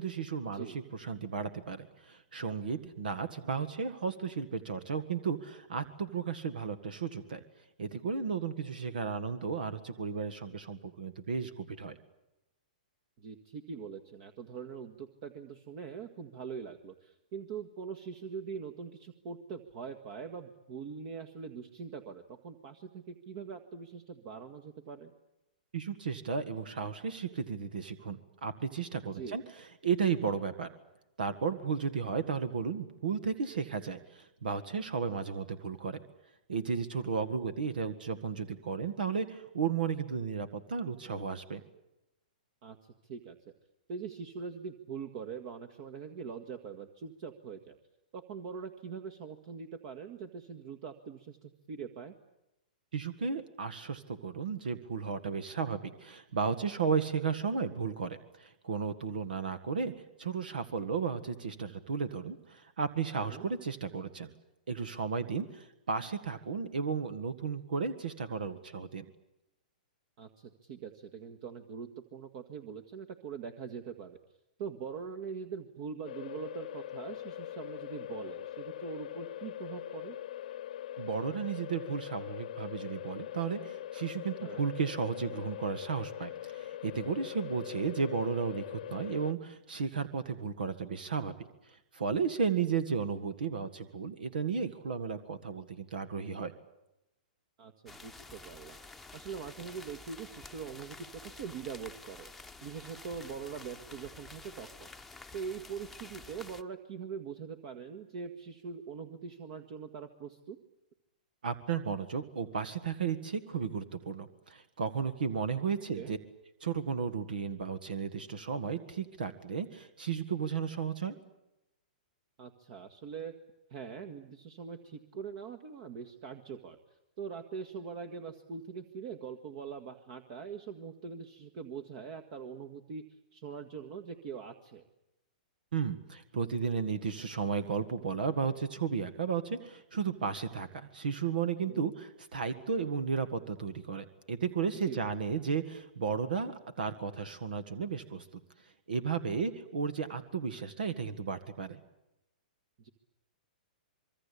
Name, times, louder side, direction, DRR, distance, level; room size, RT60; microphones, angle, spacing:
voice 1, 0.0-7.4 7.8-12.0 25.7-29.4 29.8-30.7 31.2-36.0 36.5-41.6 52.9-59.9 60.2-64.3 64.7-69.0 81.0-91.3 91.9-96.5 111.4-116.2 116.6-121.2 135.7-148.4 148.9-151.8, right 6 dB, 80° right, 12 dB, 1.8 m, -34 dB
voice 2, 13.2-25.1 29.1-29.4 42.6-43.5 43.9-47.8 48.1-52.1 63.2-63.5 70.2-74.2 74.6-80.2 84.4-84.7 97.6-98.8 99.1-102.3 102.6-104.9 105.3-110.6 115.9-116.1 122.4-123.3 123.7-126.8 127.2-133.0 133.3-134.8 141.7-141.9 144.8-145.0 152.8-152.9, right 6 dB, 50° right, 7 dB, 1.8 m, -43 dB
sound 1, 76.0-89.3, left 12 dB, 60° left, 0.9 m, -42 dB
sound 2, 97.9-106.6, left 3 dB, ahead, 1.0 m, -50 dB
25.5 x 23.0 x 8.5 m, 0.90 s
hypercardioid pair, 130°, 5 cm